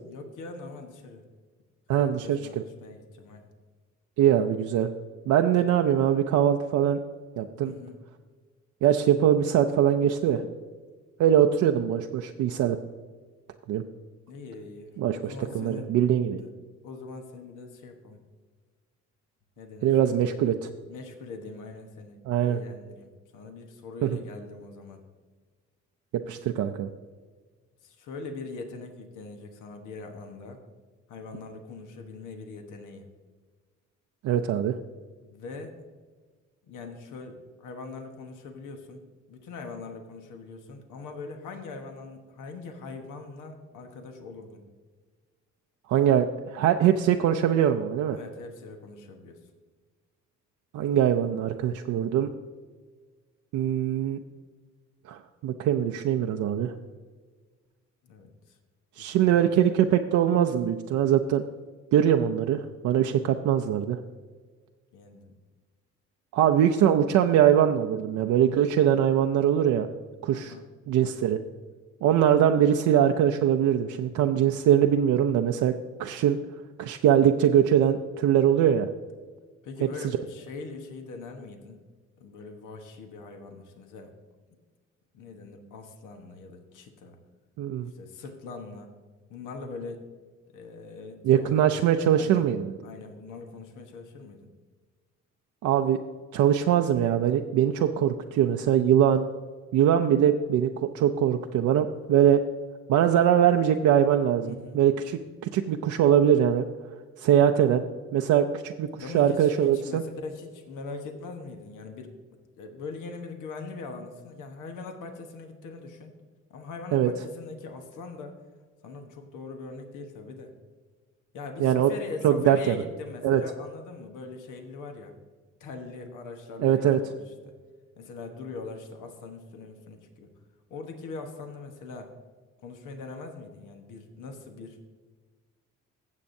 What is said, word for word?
Yok ya, normal dışarı. Ha, dışarı çıkıp. Alışmaya gideceğim aynen. İyi abi, güzel. Ben de ne yapayım abi, kahvaltı falan Hı yaptım. hı. Gerçi yapalı bir saat falan geçti de. Öyle oturuyordum boş boş bilgisayarda takılıyorum. İyi iyi. Boş O boş zaman takılmaca. seni Bildiğin gibi. o zaman seni biraz şey yapalım. Ne Beni denir? biraz meşgul et. Meşgul edeyim aynen seni. Aynen. Eğlendireyim. Sana bir soruyla geldim o zaman. Yapıştır kanka. Şöyle bir yetenek yüklenecek sana bir anda. Hayvanlarla konuşabilme bir yeteneği. Evet abi. Ve yani şöyle hayvanlarla konuşabiliyorsun. Bütün hayvanlarla konuşabiliyorsun. Ama böyle hangi hayvanla hangi hayvanla arkadaş olurdun? Hangi her, hepsiyle konuşabiliyorum ama değil mi? Evet, hepsiyle konuşabiliyorsun. Hangi hayvanla arkadaş olurdum? Hmm, bakayım bir düşüneyim biraz abi. Evet. Şimdi böyle kedi köpek de olmazdım büyük ihtimal. Zaten görüyorum onları. Bana bir şey katmazlardı. Yani Abi büyük ihtimal uçan bir hayvan da olurdum ya. Böyle göç eden hayvanlar olur ya. Kuş cinsleri. Onlardan birisiyle arkadaş olabilirdim. Şimdi tam cinslerini bilmiyorum da mesela kışın kış geldikçe göç eden türler oluyor ya. peki Hep böyle sıcak. şeyle şeyi dener miydin? Böyle vahşi bir hayvanla işte mesela ne denir? Aslanla ya da çita, Hmm. işte sırtlanla. Bunlarla böyle eee, diyalog Yakınlaşmaya çalışır mıyım? aynen bunlarla konuşmaya çalışır mıydın? Abi çalışmazdım ya. Beni, beni çok korkutuyor. Mesela yılan. Yılan bile beni ko- çok korkutuyor. Bana böyle bana zarar vermeyecek bir hayvan Hı lazım. hı. Böyle küçük küçük bir kuş olabilir yani. Seyahat eden. Mesela küçük bir Ama kuşla hiç arkadaş hiç olabilsem. mesela hiç merak etmez miydin? Yani bir e, böyle yeni bir güvenli bir alandasın. Yani hayvanat bahçesine gittiğini düşün. Ama hayvanat Evet. bahçesindeki aslan da sana çok doğru bir örnek değil tabii de. Ya bir Yani o safariye çok dert safariye yanı. gittim mesela, Evet. anladın mı? Böyle şeyli var ya, telli araçlarla Evet, evet. geziyorlar işte. Mesela duruyorlar işte, aslanın üstüne üstüne çıkıyor. Oradaki bir aslanla mesela konuşmayı denemez miydin? Yani bir nasıl bir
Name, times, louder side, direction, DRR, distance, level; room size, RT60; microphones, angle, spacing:
voice 1, 0.0-1.3 1.9-3.5 7.6-8.0 14.3-15.9 16.3-16.5 16.8-18.2 19.6-20.0 20.9-22.2 22.4-25.0 27.8-30.6 31.1-33.1 35.2-35.8 36.7-44.6 48.1-49.4 58.0-58.6 59.0-59.3 64.9-65.3 70.3-70.6 79.6-81.8 82.2-84.1 85.1-87.2 87.9-88.9 89.3-90.0 90.5-91.6 92.1-92.4 92.8-94.5 104.4-104.8 109.0-112.1 112.6-116.1 116.5-118.4 118.8-120.5 121.3-125.1 125.6-127.2 127.4-127.5 128.0-130.3 130.7-132.1 132.6-134.8, left 3 dB, 85° left, 5 dB, 1.2 m, -42 dB
voice 2, 1.9-2.4 4.2-4.9 5.3-7.0 7.4-7.7 8.8-10.5 11.2-12.8 13.7-13.8 15.0-16.4 19.8-20.7 22.3-22.6 24.0-24.1 26.1-26.9 34.2-34.8 45.9-48.2 50.7-52.3 53.5-54.2 55.1-56.7 59.0-61.4 61.9-64.0 66.3-69.9 70.2-70.5 70.9-71.4 72.0-76.4 76.8-78.9 87.6-87.9 91.2-92.7 95.6-96.0 96.3-99.3 99.7-102.4 102.9-106.6 107.2-107.8 108.1-108.9 109.1-110.0 116.9-117.1 121.6-121.9 122.2-122.7 123.2-123.4 126.6-127.0, right 10 dB, 75° right, 5 dB, 0.5 m, -22 dB
15.5 x 7.5 x 2.7 m, 1.4 s
cardioid pair, 90°, 30 cm